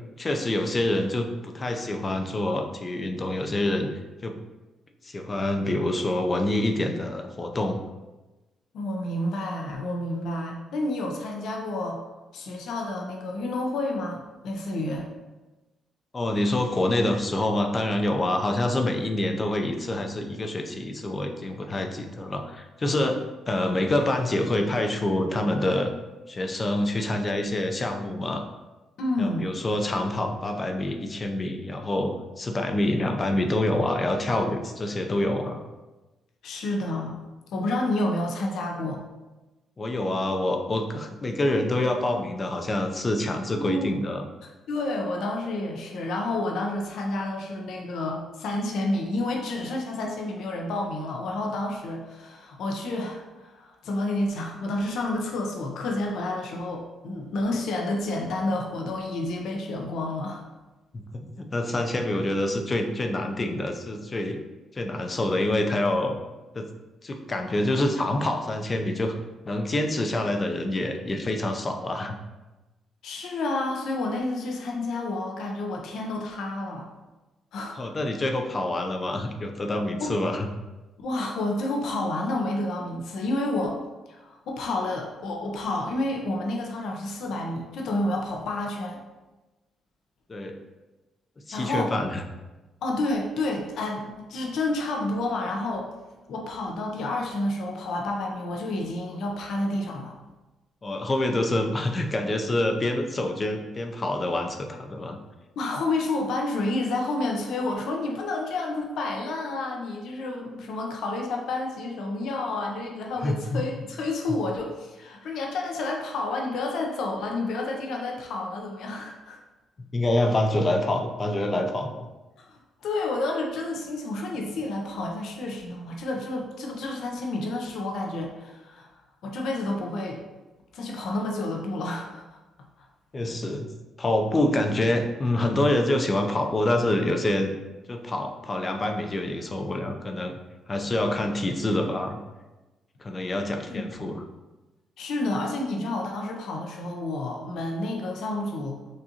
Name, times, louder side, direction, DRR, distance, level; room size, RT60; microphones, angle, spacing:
voice 1, 0.2-3.9 4.2-4.4 5.0-7.8 16.1-25.9 26.3-28.4 29.2-35.6 39.8-44.3 60.9-64.4 64.7-66.2 66.5-66.7 67.0-69.2 69.5-72.2 77.8-80.5 90.3-90.6 91.5-92.2 100.8-105.2 113.2-113.6 119.9-122.0 133.1-133.7 134.0-137.5 137.9-140.4 140.7-142.2 143.0-144.2, left 1 dB, 30° left, 4 dB, 0.6 m, -26 dB
voice 2, 8.7-12.0 12.3-15.1 29.0-29.5 36.4-37.2 37.5-39.0 43.5-44.0 44.7-60.4 73.0-76.9 77.5-77.8 80.0-80.1 81.0-83.8 84.2-89.0 91.5-91.9 92.8-95.9 96.3-100.2 105.6-119.4 122.4-128.9 129.2-130.2 130.7-132.2 132.8-132.9 143.3-143.4 143.7-144.2 145.0-148.8, left 2 dB, 75° left, 0 dB, 0.7 m, -30 dB
6.3 x 2.6 x 2.9 m, 1.1 s
cardioid pair, 90°, 0 cm